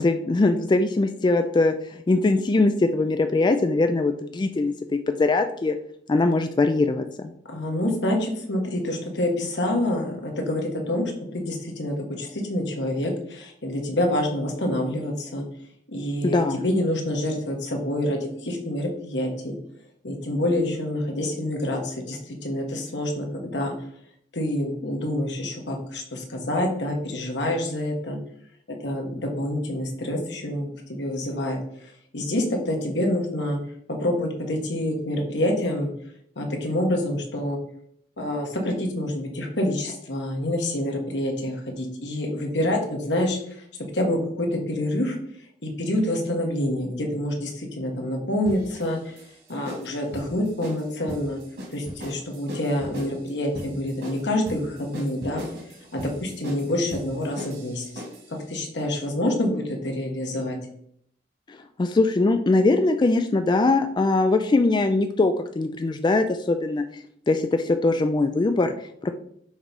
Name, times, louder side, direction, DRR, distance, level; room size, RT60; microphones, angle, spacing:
voice 1, 0.0-5.8 6.1-7.3 16.2-16.6 61.5-69.1, left 2 dB, 25° left, 7 dB, 0.3 m, -22 dB
voice 2, 7.5-11.0 11.3-15.4 15.9-19.5 20.0-23.7 24.3-28.2 28.8-33.6 33.9-35.9 36.3-37.6 38.2-43.6 43.9-45.2 45.6-49.2 49.5-51.4 51.7-55.4 55.9-58.0 58.5-60.6, left 1 dB, 70° left, 1 dB, 1.4 m, -27 dB
sound 1, 48.4-58.3, equal, 70° right, 2.2 m, -39 dB
6.4 x 3.1 x 5.2 m, 0.68 s
head